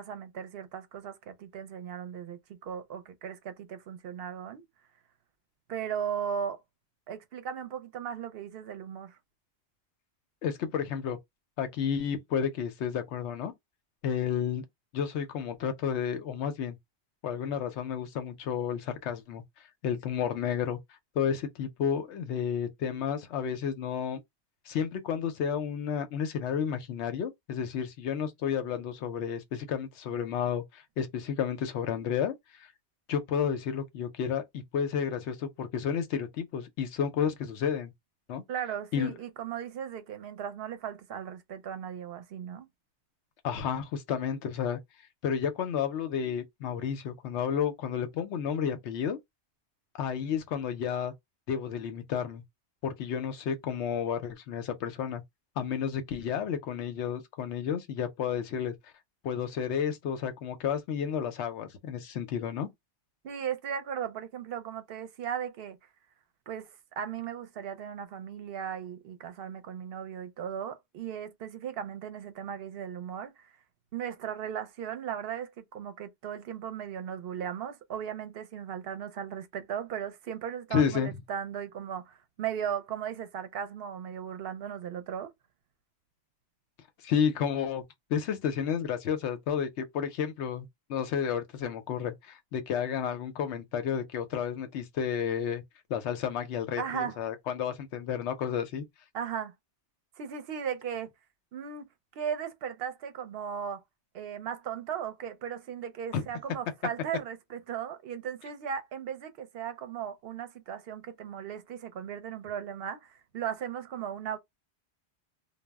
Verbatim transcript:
vas a meter ciertas cosas que a ti te enseñaron desde chico o que crees que a ti te funcionaron, pero explícame un poquito más lo que dices del humor. Es que, por ejemplo, aquí puede que estés de acuerdo, ¿no? El, yo soy como trato de, o más bien, por alguna razón me gusta mucho el sarcasmo, el humor negro, todo ese tipo de temas, a veces no, siempre y cuando sea una, un escenario imaginario, es decir, si yo no estoy hablando sobre, específicamente sobre Mao, específicamente sobre Andrea, yo puedo decir lo que yo quiera y puede ser gracioso porque son estereotipos y son cosas que suceden, ¿no? Claro, Y sí, y como dices de que mientras no le faltes al respeto a nadie o así, ¿no? Ajá, justamente, o sea, pero ya cuando hablo de Mauricio, cuando hablo, cuando le pongo un nombre y apellido, ahí es cuando ya debo delimitarme, porque yo no sé cómo va a reaccionar esa persona, a menos de que ya hable con ellos, con ellos y ya pueda decirles, puedo hacer esto, o sea, como que vas midiendo las aguas en ese sentido, ¿no? Sí, estoy de acuerdo. Por ejemplo, como te decía de que pues a mí me gustaría tener una familia y, y casarme con mi novio y todo, y específicamente en ese tema que dice del humor. Nuestra relación, la verdad es que como que todo el tiempo medio nos buleamos, obviamente sin faltarnos al respeto, pero siempre nos estamos Sí, sí. molestando y como medio, como dices, sarcasmo o medio burlándonos del otro. Sí, como de esas situaciones graciosas, ¿no? De que, por ejemplo, no sé, ahorita se me ocurre, de que hagan algún comentario de que otra vez metiste la salsa Maggi al refri, o Ajá, sea, ¿cuándo vas a entender, no? Cosas así. ajá. Sí, sí, sí, de que, mm, ¿qué despertaste como eh, más tonto o qué? Pero sin de que sea como falta de respeto. Y entonces ya, en vez de que sea como una situación que te moleste y se convierte en un problema, lo hacemos como una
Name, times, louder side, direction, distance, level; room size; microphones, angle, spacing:
voice 1, 0.0-4.6 5.7-6.6 7.1-9.2 38.5-42.7 63.2-65.8 66.5-73.5 73.9-85.3 96.8-97.2 99.1-99.5 100.1-101.1 101.5-101.9 102.1-103.8 104.1-114.4, right 8 dB, 65° right, 0.7 m, -37 dB
voice 2, 10.4-11.2 11.6-13.5 14.0-14.6 14.9-16.8 17.2-19.4 19.8-20.8 21.2-24.2 24.7-32.3 32.6-32.7 33.1-37.9 38.3-38.4 38.9-39.2 43.4-44.8 45.2-49.2 50.0-51.1 51.5-52.4 52.8-55.2 55.6-58.9 59.2-62.7 80.7-81.1 87.0-87.8 88.1-95.6 95.9-98.8 106.1-106.3, left 7 dB, 80° left, 0.9 m, -31 dB
2.2 x 2.0 x 3.4 m
omnidirectional pair, 1.1 m